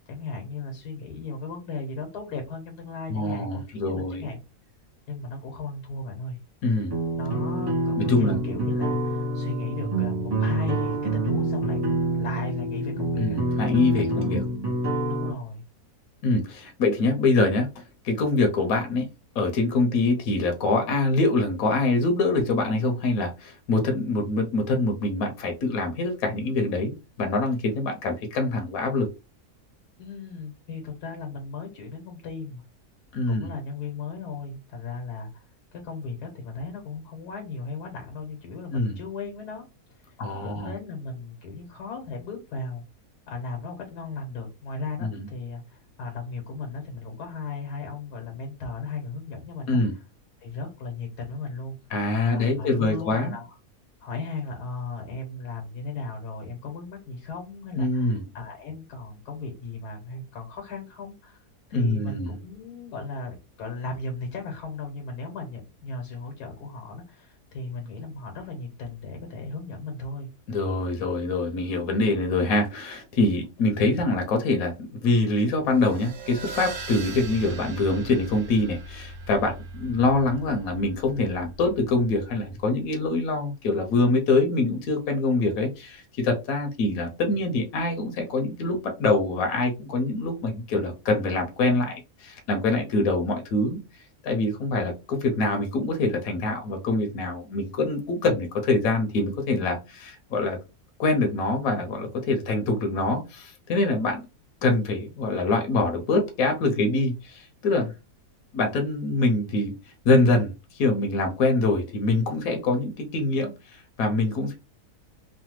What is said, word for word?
Chẳng hạn như là suy nghĩ về một cái vấn đề gì đó tốt đẹp hơn trong tương lai chẳng hạn, một Ồ, chuyến du lịch chẳng rồi. hạn, nhưng mà nó cũng không ăn thua bạn ơi. Ừm, Nó nói còn, chung là, kiểu như là, suy nghĩ được, ờ, một hai cái tình huống xong lại lại lại nghĩ về công việc á. ừm, lại nghĩ về công việc. Đúng rồi. Ừm, vậy thì nhá, bây giờ nhá, cái công việc của bạn ấy, ở trên công ty ấy thì là có a liệu là có ai giúp đỡ được cho bạn hay không? Hay là một thân một một một thân một mình bạn phải tự làm hết tất cả những cái việc đấy và nó đang khiến cho bạn cảm thấy căng thẳng và áp lực? Ừm, thì thực ra là mình mới chuyển đến công ty mà, cũng Ừm, là nhân viên mới thôi, thành ra là cái công việc á thì mình thấy nó cũng không quá nhiều hay quá nặng đâu, nhưng chủ yếu là mình ừm, chưa quen với nó. ồ, Dẫn đến là mình, kiểu như, khó có thể bước vào, à, làm nó một cách ngon lành được. Ngoài ra đó ừm, thì, à, đồng nghiệp của mình á thì mình cũng có hai hai ông, gọi là, mentor đó, hai người hướng dẫn cho mình đó, ừm, thì rất là nhiệt tình với mình luôn, à, ờ, đấy, và tuyệt vời luôn luôn, gọi quá. là, hỏi han là "Ờ, em làm như thế nào rồi? Em có vướng mắc gì không? Hay là, Ừm, à, em còn công việc gì mà hay còn khó khăn không?" Thì mình ừm, cũng, gọi là, gọi là, làm giùm thì chắc là không đâu, nhưng mà nếu mà nhờ nhờ sự hỗ trợ của họ đó, thì mình nghĩ là họ rất là nhiệt tình để có thể hướng dẫn mình thôi. rồi, rồi, rồi, mình hiểu vấn đề này rồi ha. Thì mình thấy rằng là có thể là vì lý do ban đầu nhá, cái xuất phát từ cái việc như kiểu bạn vừa mới chuyển đến công ty này, và bạn lo lắng rằng là mình không thể làm tốt được công việc, hay là có những cái nỗi lo, kiểu là, vừa mới tới mình cũng chưa quen công việc ấy. Thì thật ra thì là tất nhiên thì ai cũng sẽ có những cái lúc bắt đầu và ai cũng có những lúc mà, kiểu là, cần phải làm quen lại, làm quen lại từ đầu mọi thứ. Tại vì không phải là công việc nào mình cũng có thể là thành thạo và công việc nào mình cũng cũng cần phải có thời gian thì mới có thể là, gọi là, quen được nó và, gọi là, có thể là thành thục được nó. Thế nên là bạn cần phải, gọi là, loại bỏ được bớt cái áp lực ấy đi. Tức là bản thân mình thì dần dần khi mà mình làm quen rồi thì mình cũng sẽ có những cái kinh nghiệm và mình cũng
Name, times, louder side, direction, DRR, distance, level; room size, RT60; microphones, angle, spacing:
voice 1, 0.1-4.4 5.1-6.4 7.1-11.8 12.1-13.7 14.1-14.4 15.1-15.6 30.0-32.6 33.3-35.4 35.7-39.7 39.9-42.8 43.3-50.0 50.4-51.8 52.3-53.6 54.0-61.4 61.7-70.3, left 3 dB, 90° left, 3 dB, 1.5 m, -36 dB
voice 2, 3.1-4.2 6.6-6.9 8.0-8.4 13.2-14.4 16.2-19.1 19.3-29.1 33.1-33.5 38.7-39.0 40.2-40.7 45.0-45.3 49.7-49.9 51.9-53.3 57.8-58.2 61.7-62.3 70.5-100.6 101.0-104.2 104.6-107.9 108.5-109.7 110.0-114.6, left 2 dB, 70° left, 3 dB, 1.1 m, -24 dB
sound 1, 6.9-15.3, right 2 dB, 30° right, 0.4 m, -27 dB
sound 2, 75.6-82.7, right 3 dB, 65° right, 0.9 m, -40 dB
3.2 x 2.2 x 3.0 m, 0.27 s
omnidirectional pair, 1.7 m